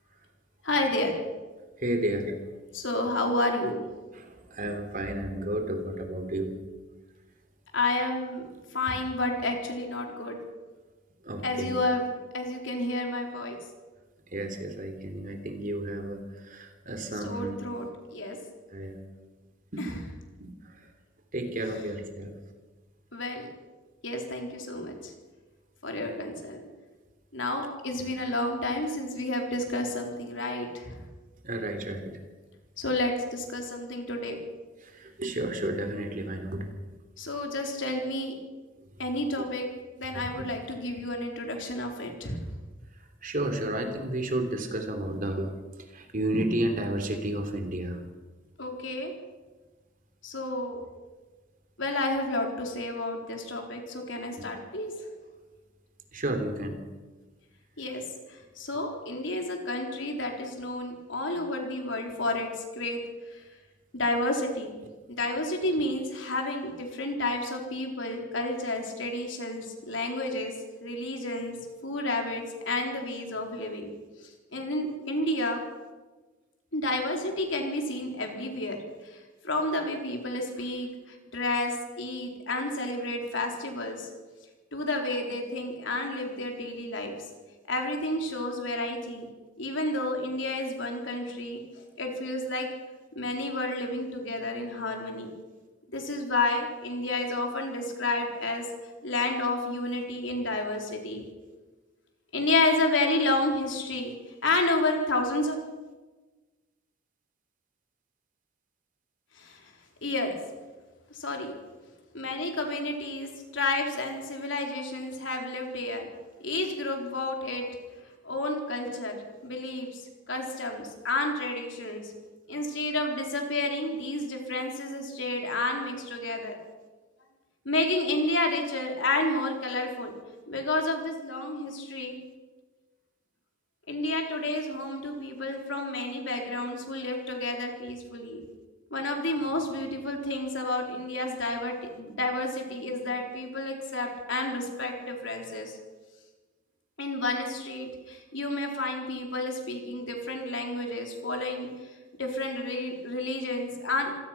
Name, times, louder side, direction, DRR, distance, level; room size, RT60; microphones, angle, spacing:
voice 1, 0.6-1.1 2.7-3.8 7.7-10.4 11.4-12.0 12.3-13.6 17.1-18.4 19.8-20.0 21.6-21.9 23.1-23.5 24.0-25.1 25.8-26.7 27.3-31.0 32.8-34.4 37.2-38.3 39.0-39.7 40.0-42.4 48.6-49.1 50.2-50.8 51.8-55.1 57.8-58.0 58.3-63.0 63.3-63.4 63.9-64.8 65.2-70.5 70.8-73.9 74.2-75.6 76.7-78.8 79.0-84.1 84.7-87.1 87.7-89.3 89.6-91.6 92.0-92.7 93.1-95.3 95.9-98.7 99.0-101.2 102.3-104.1 104.4-105.6 109.4-109.6 110.0-110.4 111.1-111.5 112.1-116.1 116.4-117.7 118.2-119.1 119.4-120.0 120.3-122.1 122.5-126.6 127.6-130.1 130.5-132.2 133.9-138.4 138.9-145.8 147.0-151.9 152.2-154.1, left 2 dB, 70° left, 2 dB, 4.2 m, -30 dB
voice 2, 1.8-2.3 4.5-6.5 11.3-11.8 14.3-17.6 18.7-19.0 19.7-19.8 20.4-20.5 21.3-22.3 31.4-32.1 35.2-36.7 43.2-45.5 45.9-48.0 54.3-54.4 56.1-56.7, right 1 dB, 45° right, 6 dB, 3.2 m, -31 dB
26.5 x 18.0 x 6.0 m, 1.3 s
head